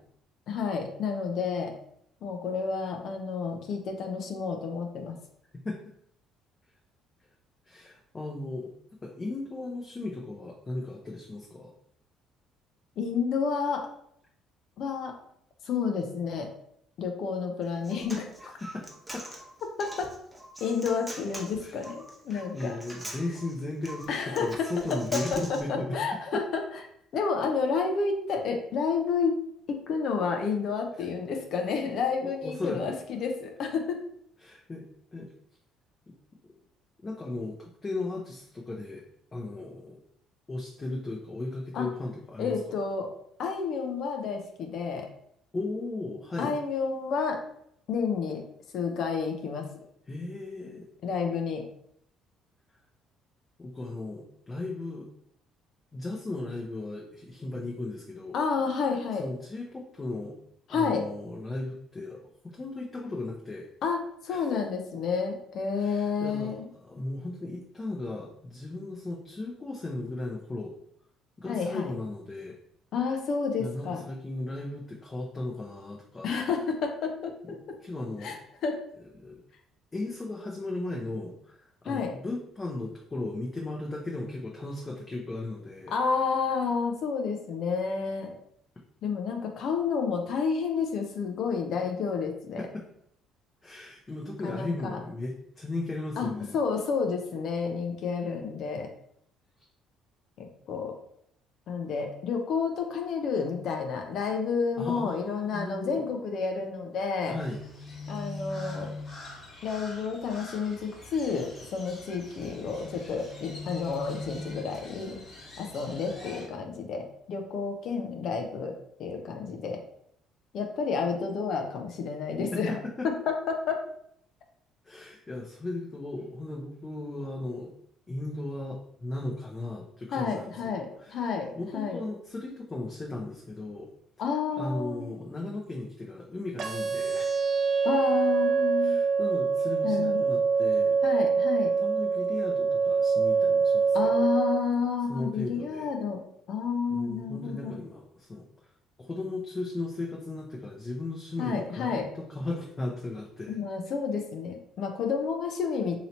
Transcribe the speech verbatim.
はい。なので、もうこれは、あの、聞いて楽しもうと思ってます。あの、なんかインドアの趣味とかは何かあったりしますか？インドアは、そうですね。旅行のプランニング。インドアっていうんですかね。なんか、もう全身全霊をかけて外に出るっていう。でも、あの、ライブ行った、え、ライブ行くのはインドアっていうんですかね。ライブお、おに行くのは好そらく。きです。え、え、なんかあの、特定のアーティストとかで、あの、推してるというか追いかけてるファンあ、とかありますえっか？と、あいみょんは大好きで、おおー、はい。あいみょんは年に数回行きます。へえ、ライブに。僕あの、ライブ、ジャズのライブは頻繁に行くんですけど、ああ、はいはその い。J-ジェイポップ の、あはい。のライブってほとんど行ったことがなくて、あ、そうなんですね。えだからもえ、う本当に行ったのが自分がその中高生のぐらいの頃がはいはい。最後なので、ああ、そうでいや、なんか最すか。近ライブって変わったのかなとか、結構あの、演奏が始まる前の、あの、はい。物販のところを見て回るだけでも結構楽しかった記憶があるので、ああ、そうですね。でもなんか買うのも大変ですよ。すごい大行列で。今特になかなあいみょんはか。めっちゃ人気ありますよあ、ね。そうそうですね。人気あるんで、結構。なんで、旅行と兼ねるみたいな、ライブあもいろんな、あの、全国でやるのあ、はで、い。あの、ライブを楽しみつつ、その地域をちょっとい、あの、一日ぐらい遊んでっていう感じで、旅行兼ライブっていう感じで、やっぱりアウトドアかもしれないです。いや、それで言うと、ほんで僕はあの、インドアなのかなっていう感じなんはい、ですよ。はい、はい、もともとあのはい。釣りとかもしてたんですけど、ああの、ー、長野県に来てから海がないんで、あー、なので釣りもしなくなっはて、い、はい。たまにビリヤードとかしに行ったりもしますけど、そのああ、ビ程リヤ度で、ード。ああ、もうなる本当になんかほど。今、その、子供中心の生活になってから自分の趣味はい、がガラッとはい。変わったなっていうのがあって、まあそうですね。まあ子供が趣味み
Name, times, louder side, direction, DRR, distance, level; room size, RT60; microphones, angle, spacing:
voice 1, 0.5-1.7 2.2-5.1 13.0-13.9 14.8-15.1 15.6-16.5 17.0-18.3 19.8-20.1 20.6-22.8 24.1-26.6 27.1-29.4 29.7-34.0 41.7-41.9 42.4-43.1 43.4-45.1 46.4-47.4 47.9-48.4 48.7-49.7 51.0-51.6 58.3-59.3 60.7-61.1 63.8-66.7 71.5-71.9 72.9-74.0 76.2-77.8 78.2-78.4 78.6-78.8 81.9-82.1 85.9-88.3 89.0-92.6 94.4-95.0 96.2-98.9 100.4-101.0 101.7-107.4 108.1-108.9 109.6-115.2 115.6-119.8 120.5-123.8 130.1-132.0 134.2-135.1 137.8-139.0 139.8-140.2 141.0-141.7 143.9-146.2 146.5-147.8 151.4-152.1 153.5-156.0, left 5 dB, 65° left, 3 dB, 0.6 m, -30 dB
voice 2, 7.7-8.7 9.0-11.7 18.6-18.8 19.1-19.2 21.6-21.8 22.3-26.0 31.0-31.1 32.2-33.0 34.4-34.8 35.1-35.3 37.0-39.0 39.3-40.0 40.5-42.8 45.5-46.5 50.1-50.9 53.6-55.1 55.9-58.4 59.2-60.4 60.7-63.7 64.3-64.5 65.8-66.5 66.8-70.7 71.4-72.5 73.6-76.4 77.5-78.4 79.2-79.4 79.9-85.9 92.6-92.8 93.6-96.6 104.8-106.0 107.2-107.6 122.5-123.1 124.8-127.7 128.1-133.9 134.6-137.5 138.8-141.0 141.8-144.3 145.1-145.9 146.9-148.7 149.0-153.6, left 2 dB, 30° left, -2 dB, 0.7 m, -36 dB
Human voice, 17.6-25.6, right 1 dB, 10° right, 0.9 m, -43 dB
Crow, 107.4-116.5, left 2 dB, 50° left, 1.4 m, -42 dB
sound 1, 136.6-144.6, right 5 dB, 55° right, 0.6 m, -25 dB
2.9 x 2.8 x 4.2 m, 0.70 s
supercardioid pair, 70°, 0 cm